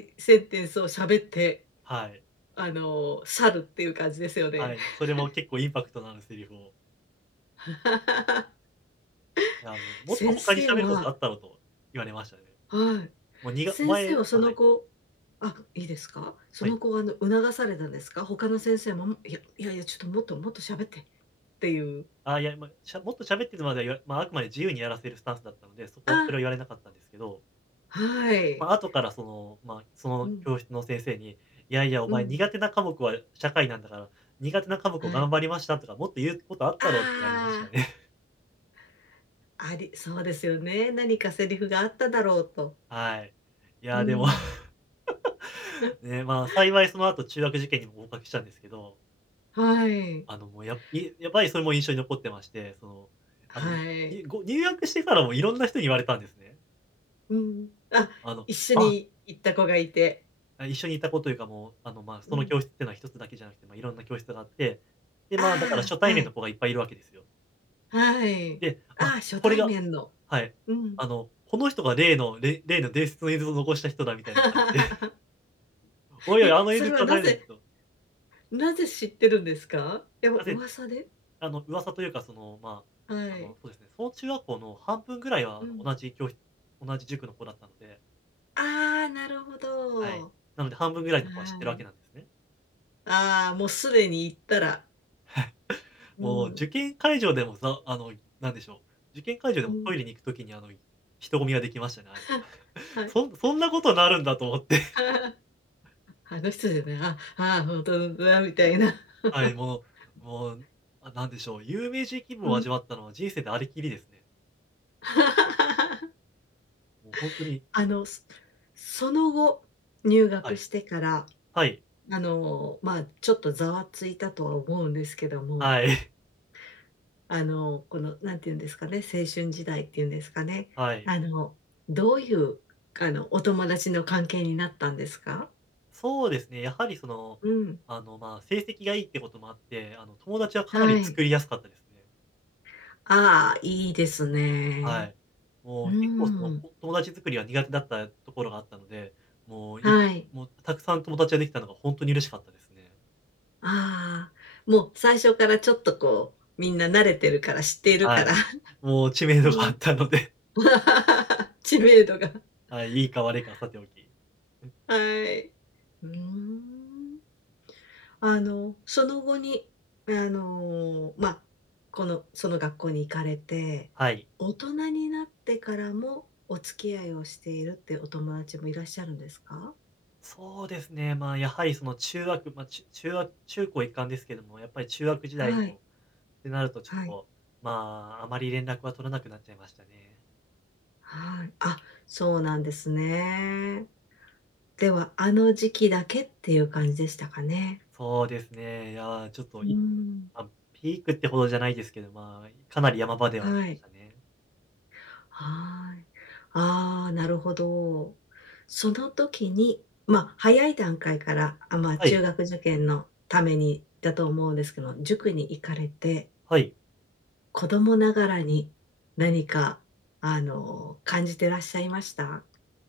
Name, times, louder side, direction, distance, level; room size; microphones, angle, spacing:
voice 1, 0.0-1.6 2.6-5.3 7.6-8.5 9.4-11.1 12.7-13.1 13.4-14.8 15.4-21.0 21.6-22.0 26.1-26.3 27.9-28.6 30.2-30.5 32.1-32.4 35.0-35.2 36.8-37.7 39.6-42.7 43.9-44.4 45.8-45.9 46.5-46.6 49.6-50.3 53.5-54.2 57.3-58.2 58.5-59.0 59.4-60.2 62.3-62.5 65.4-66.2 67.9-68.6 69.0-70.0 70.7-71.0 74.3-74.9 76.2-76.5 76.8-77.4 78.5-81.0 83.1-83.5 85.6-85.8 88.6-90.3 91.2-91.8 93.1-94.8 96.2-96.6 99.7-99.9 102.1-102.4 103.0-103.1 105.0-105.3 106.3-109.5 112.4-112.7 115.0-116.0 117.1-118.2 118.8-119.6 120.0-121.2 122.1-125.7 126.5-126.7 127.3-130.6 131.1-131.5 131.9-132.5 133.0-135.5 137.4-137.8 140.7-141.1 142.7-145.1 145.8-146.6 149.8-150.2 153.6-156.3 156.6-158.5 159.4-159.7 160.6-162.3 162.8-162.9 164.9-165.4 166.0-167.2 168.2-169.6 170.1-171.3 171.9-173.8 174.4-176.2 176.5-179.7 185.4-185.7 186.9-187.1 191.1-191.8 192.1-193.9 194.8-197.8 199.6-200.3 203.4-203.7 204.9-208.1 208.7-209.8 210.1-213.0 213.3-216.2 217.5-218.7 219.2-219.8 220.2-222.4, left 2 dB, 65° left, 0.6 m, -25 dB
voice 2, 4.6-6.7 9.6-9.8 10.0-10.2 10.5-11.4 11.9-12.3 13.4-14.2 16.6-16.7 22.3-25.4 25.8-26.6 27.1-27.4 28.6-31.3 31.7-34.1 34.4-38.0 42.9-43.3 43.8-44.6 45.1-48.9 50.5-53.1 53.5-53.8 54.1-56.5 58.3-58.4 58.8-58.9 60.6-64.7 65.3-66.9 68.6-68.7 69.0-69.1 69.4-69.7 70.3-70.5 71.0-71.2 71.5-74.4 74.7-74.9 76.3-77.3 80.5-80.6 81.4-82.8 83.4-83.7 84.0-86.3 86.8-87.5 87.8-87.9 90.0-90.2 90.6-92.2 95.3-98.2 98.4-98.8 99.3-100.1 100.4-100.7 101.3-102.2 102.8-104.9 109.3-109.8 110.2-110.6 111.0-114.0 117.2-117.6 120.4-120.5 121.6-121.8 125.6-126.0 130.8-131.1 136.0-137.3 137.9-141.4 144.8-145.1 145.6-145.9 146.2-146.5 146.8-148.1 148.4-149.1 149.5-149.9 150.6-152.3 152.8-152.9 158.0-158.3 158.8-160.3 162.7-163.9 174.0-174.2 180.2-185.6 186.4-186.7 187.1-187.2 187.6-189.4 198.0-199.6 200.4-200.5 200.8-203.5 212.0-212.2 216.5-216.7, right 1 dB, ahead, 0.6 m, -28 dB
2.5 x 2.1 x 2.4 m
head